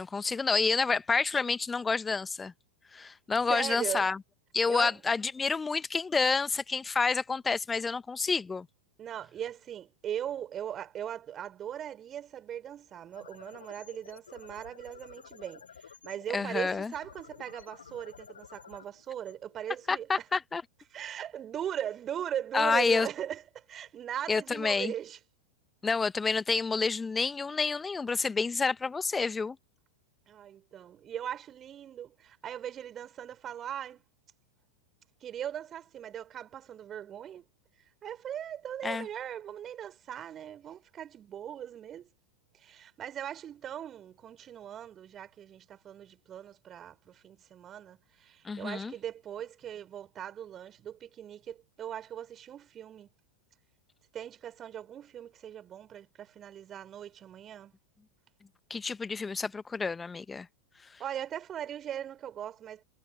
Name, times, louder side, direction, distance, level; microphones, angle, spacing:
voice 1, 0.0-2.5 2.9-4.2 4.5-8.7 16.3-16.9 19.9-20.6 22.5-23.1 24.3-24.9 25.8-29.6 38.8-39.1 48.4-48.9 58.7-60.5, left 4 dB, 15° left, 1.2 m, -29 dB
voice 2, 3.5-4.1 4.7-5.0 9.0-20.2 20.9-25.2 30.3-34.0 35.2-37.4 38.0-42.1 42.6-53.1 54.1-57.7 61.0-62.8, right 10 dB, 25° right, 4.6 m, -39 dB
sound 1, 13.0-20.1, left 7 dB, 70° left, 6.3 m, -52 dB
figure-of-eight pair, 90°, 0 cm